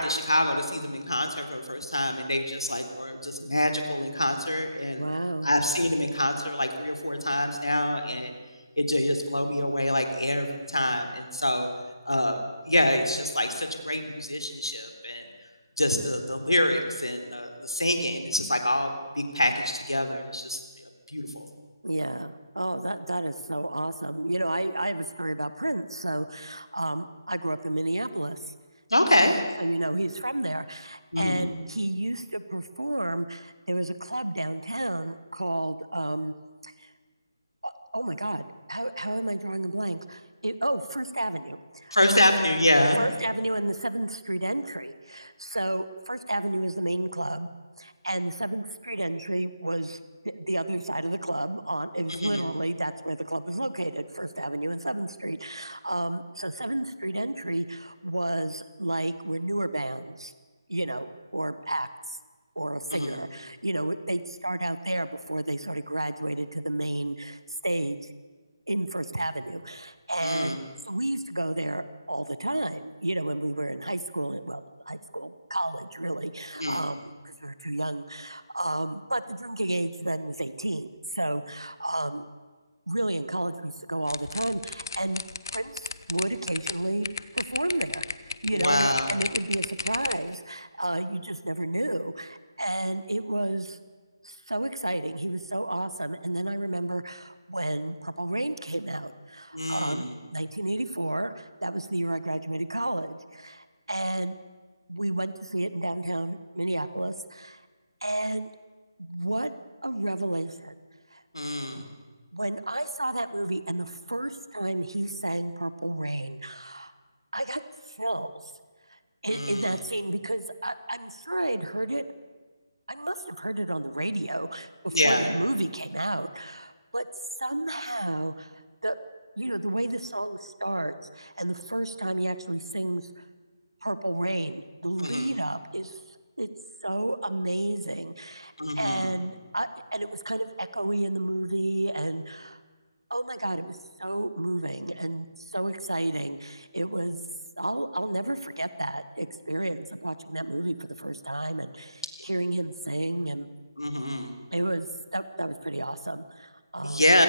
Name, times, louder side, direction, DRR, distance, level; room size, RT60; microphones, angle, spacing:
voice 1, 0.0-5.0 5.4-8.4 8.8-11.7 12.1-12.4 12.7-15.2 15.8-21.5 28.9-29.4 31.1-31.5 41.9-43.0 52.1-52.5 62.9-63.2 70.2-70.6 76.6-76.8 88.5-89.1 99.5-100.1 111.3-111.8 119.3-119.7 124.9-125.3 135.0-135.3 138.6-139.1 153.8-154.3 156.8-157.2, left 1 dB, 90° left, 6 dB, 3.6 m, -26 dB
voice 2, 5.0-5.5 21.8-28.4 29.6-36.3 36.6-36.9 37.6-42.0 43.0-47.5 47.8-50.0 50.2-60.3 60.7-62.2 62.6-68.1 68.7-70.6 70.9-82.3 82.9-85.2 85.5-87.1 87.3-93.8 94.2-100.0 100.3-104.4 104.9-107.6 108.0-108.5 109.0-109.5 109.8-110.7 111.1-111.2 111.7-111.8 112.3-116.9 117.3-117.6 117.9-118.4 118.9-122.0 122.9-127.1 127.4-129.0 129.4-133.2 133.8-136.0 136.4-136.5 136.8-142.6 143.1-147.2 147.6-153.5 154.5-154.9 155.1-157.1, right 1 dB, 90° right, 13 dB, 1.3 m, -31 dB
sound 1, 84.1-90.3, left 4 dB, 55° left, 0.8 m, -33 dB
27.0 x 17.5 x 6.8 m, 1.4 s
figure-of-eight pair, 155°, 2 cm